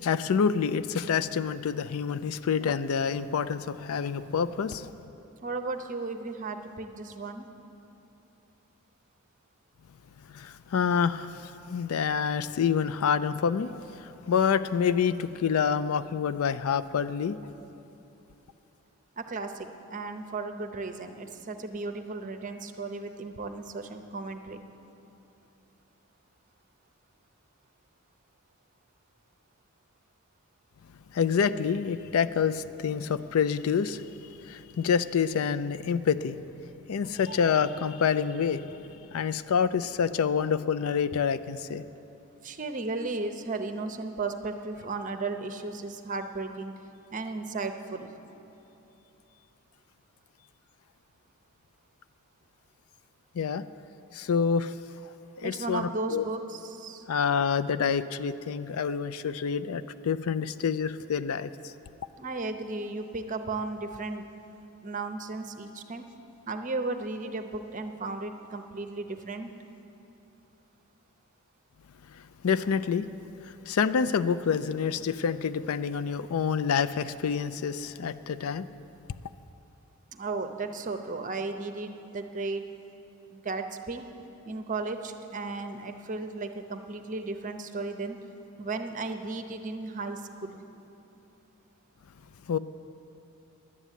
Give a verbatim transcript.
Absolutely, it's a testament to the human spirit and the importance of having a purpose. What about you if you had to pick just one? Uh, that's even harder for me. But maybe To Kill a Mockingbird by Harper Lee. A classic, and for a good reason. It's such a beautiful written story with important social commentary. Exactly, it tackles themes of prejudice, justice, and empathy in such a compelling way. And Scott is such a wonderful narrator, I can say. She really is. Her innocent perspective on adult issues is heartbreaking and insightful. Yeah, so It's it's one one of those books. uh, that I actually think everyone should read at different stages of their lives. I agree. You pick up on different nonsense each time. Have you ever read a book and found it completely different? Definitely. Sometimes a book resonates differently depending on your own life experiences at the time. Oh, that's so true. I read The Great Gatsby in college and it felt like a completely different story than when I read it in high school. Oh,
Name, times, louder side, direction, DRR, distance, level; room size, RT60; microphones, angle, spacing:
voice 1, 0.0-4.9 10.3-17.4 31.1-36.4 36.9-41.8 53.3-53.6 54.1-54.7 55.4-56.2 57.1-61.7 72.1-73.1 73.4-78.7 92.5-92.6, left 6 dB, 65° left, 14 dB, 0.4 m, -27 dB
voice 2, 5.4-7.5 19.2-24.6 37.3-37.6 42.4-46.7 47.1-48.1 55.4-57.0 62.2-64.3 64.8-66.1 66.5-69.5 80.1-82.6 83.3-84.0 84.5-88.2 88.6-90.6, right 3 dB, 35° right, 7 dB, 0.6 m, -35 dB
11.0 x 8.3 x 9.1 m, 2.9 s
head